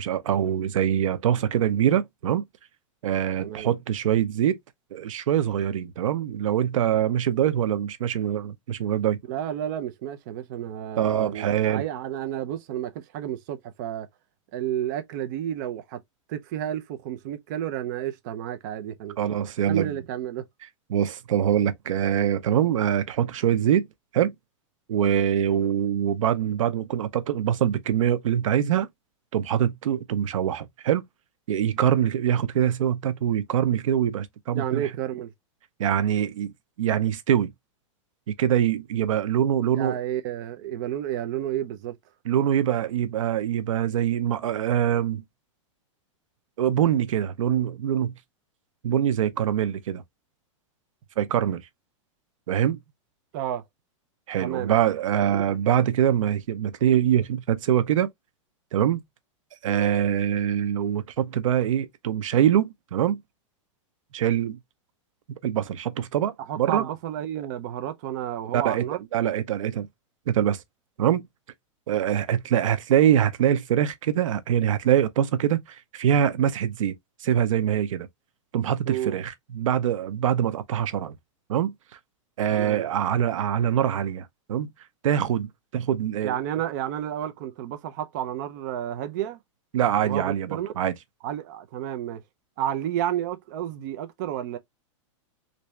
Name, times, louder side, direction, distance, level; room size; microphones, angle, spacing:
voice 1, 0.0-2.4 3.0-4.6 4.9-9.2 11.0-11.8 19.2-19.9 20.9-23.9 24.1-24.3 24.9-28.9 29.3-31.0 31.5-34.9 35.8-36.5 36.8-37.5 38.3-40.0 42.2-45.2 46.6-48.1 48.8-50.0 51.2-51.6 52.5-52.8 54.3-58.1 58.7-59.0 59.6-63.2 64.1-64.6 65.4-66.9 68.5-68.8 69.1-69.9 70.3-70.6 71.0-71.2 71.9-77.0 77.2-78.1 78.5-81.1 81.5-81.7 82.4-84.7 85.0-86.4 89.7-90.9, right 10 dB, 90° right, 0.6 m, -24 dB
voice 2, 3.4-3.7 9.3-14.1 14.5-16.0 16.3-19.2 19.6-20.4 34.5-35.3 39.7-41.9 53.3-53.6 54.4-54.7 55.3-55.4 66.5-69.0 78.9-79.2 82.5-82.9 86.2-89.4 90.0-90.7 91.2-92.2 92.6-94.6, right 11 dB, 35° right, 0.5 m, -31 dB
3.3 x 2.6 x 3.0 m
supercardioid pair, 170°, 16 cm